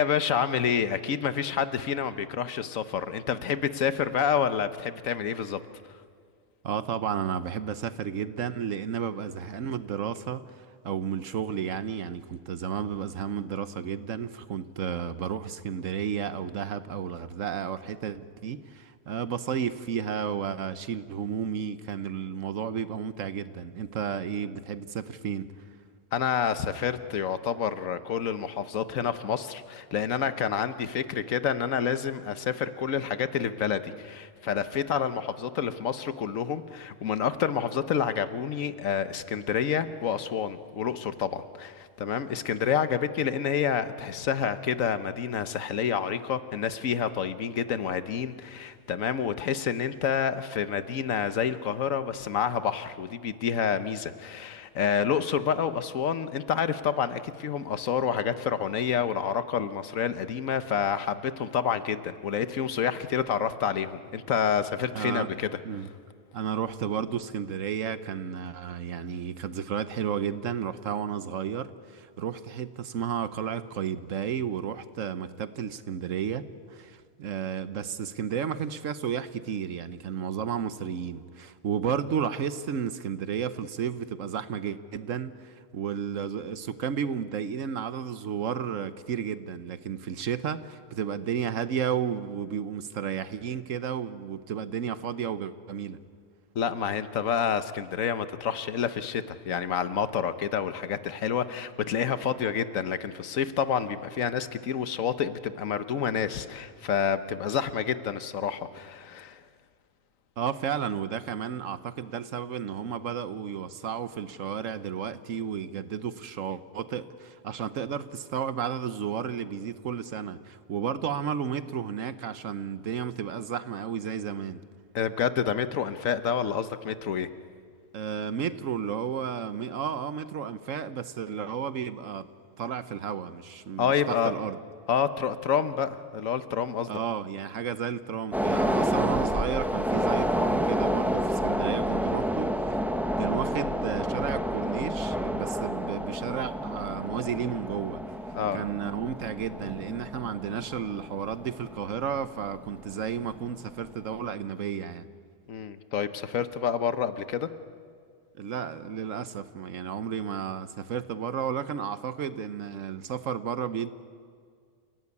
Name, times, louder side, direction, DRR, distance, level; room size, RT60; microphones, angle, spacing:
voice 1, 0.0-5.6 26.1-65.5 96.5-109.4 124.9-127.3 133.8-134.3 134.9-136.9 138.8-138.9 148.3-148.6 155.5-157.5, left 8 dB, 80° left, 12 dB, 1.4 m, -28 dB
voice 2, 6.6-25.5 64.9-65.3 65.6-65.9 66.3-96.0 110.4-124.6 127.9-132.3 132.6-134.6 136.9-142.8 143.2-155.1 158.4-163.9, right 8 dB, 75° right, 13 dB, 1.2 m, -32 dB
sound 1, 138.3-152.9 153.2-153.4, equal, ahead, 0.8 m, -29 dB
29.0 x 17.0 x 9.7 m, 2.1 s
omnidirectional pair, 1.4 m